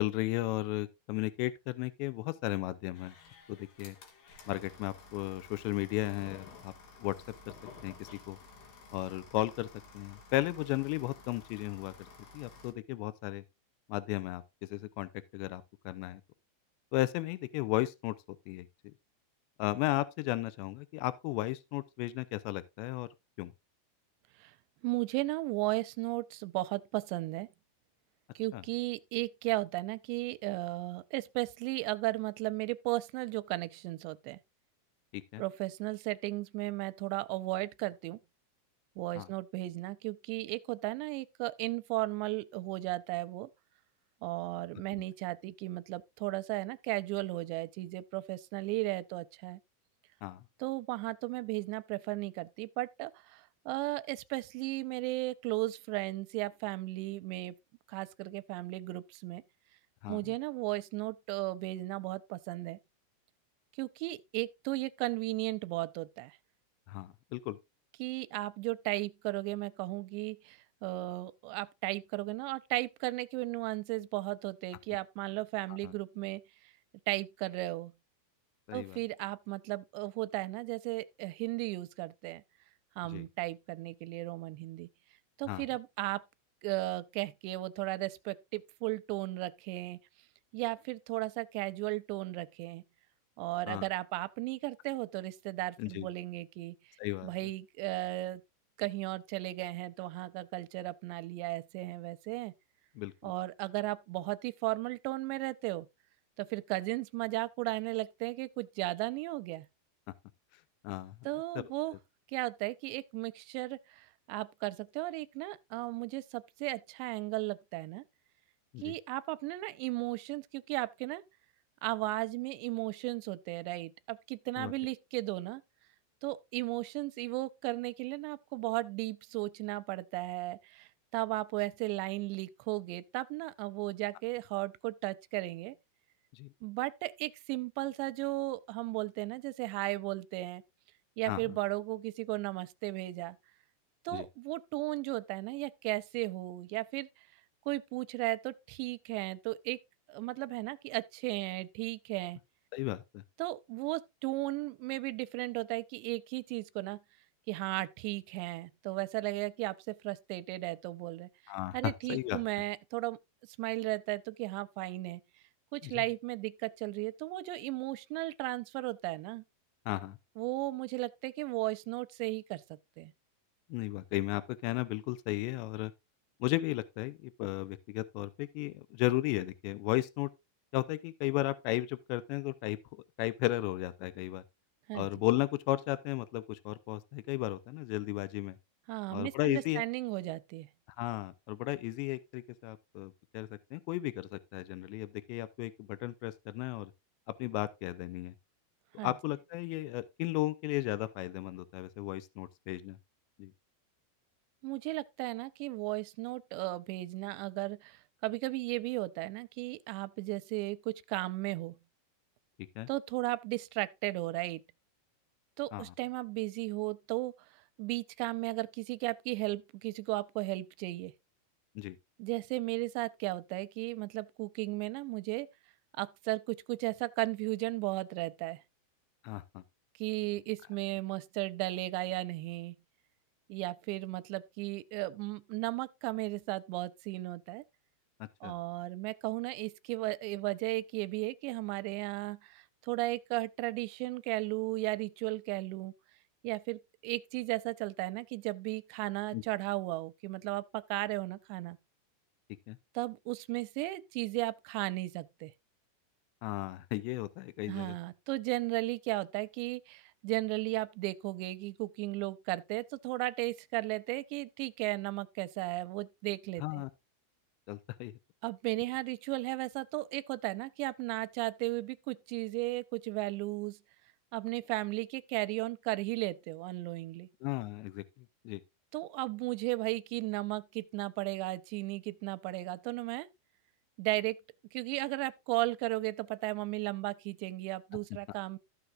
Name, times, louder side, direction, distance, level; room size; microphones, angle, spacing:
voice 1, 0.0-3.1 3.5-4.0 4.5-6.7 7.0-7.2 7.5-7.6 7.8-8.4 8.9-9.7 9.9-12.1 12.3-13.4 13.9-16.2 16.9-18.2 18.5-18.9 19.6-23.1 23.4-23.5 28.5-28.6 35.1-35.4 39.2-39.3 50.2-50.4 60.0-60.3 66.9-67.6 75.8-75.9 78.7-79.0 83.1-83.2 85.5-85.6 93.7-93.9 95.8-96.1 97.0-97.3 103.0-103.3 110.8-111.2 111.6-111.7 118.7-118.9 124.6-124.7 136.3-136.5 141.3-141.6 144.1-144.3 152.7-153.2 161.5-162.4 165.8-166.0 169.9-170.2 173.7-175.9 176.4-180.3 180.7-182.8 183.2-184.4 184.9-188.6 189.1-189.9 191.0-196.9 197.4-198.3 199.0-203.0 203.4-203.5 212.8-212.9 215.7-215.9 221.8-222.0 229.2-229.6 238.2-238.5 249.3-249.4 252.7-252.8 256.4-258.0 266.6-266.9 267.7-268.1 277.4-278.0 278.5-278.6, left 18 dB, 80° left, 2.9 m, -34 dB
sound 1, 2.9-12.7, left 4 dB, 60° left, 3.3 m, -53 dB
voice 2, 24.8-27.5 28.4-34.4 35.4-38.2 39.0-43.5 44.2-49.6 50.6-57.6 57.9-59.4 60.1-62.8 63.8-66.4 68.0-76.4 77.1-77.9 78.7-82.4 83.0-84.9 85.4-86.2 86.6-90.0 90.5-92.8 93.4-96.8 97.2-98.4 98.8-102.5 103.2-105.9 106.4-109.7 111.3-111.9 112.3-118.0 118.8-121.2 121.8-125.6 126.2-135.8 136.6-140.6 141.2-143.4 144.1-147.1 147.7-149.8 150.1-152.4 153.4-157.0 157.5-161.3 161.7-163.2 163.6-165.2 165.7-169.4 170.4-172.6 173.0-173.1 184.9-185.1 188.9-190.7 199.0-199.1 204.6-211.8 212.9-214.6 215.6-217.3 217.8-221.1 222.2-225.5 226.0-228.6 230.0-232.8 233.5-237.6 238.4-245.9 246.4-251.8 253.0-255.5 257.7-266.8 268.4-273.8 274.3-277.3 278.9-283.3 284.0-284.4 284.7-288.6, right 20 dB, 80° right, 2.6 m, -35 dB
14.0 x 6.9 x 2.5 m
omnidirectional pair, 5.3 m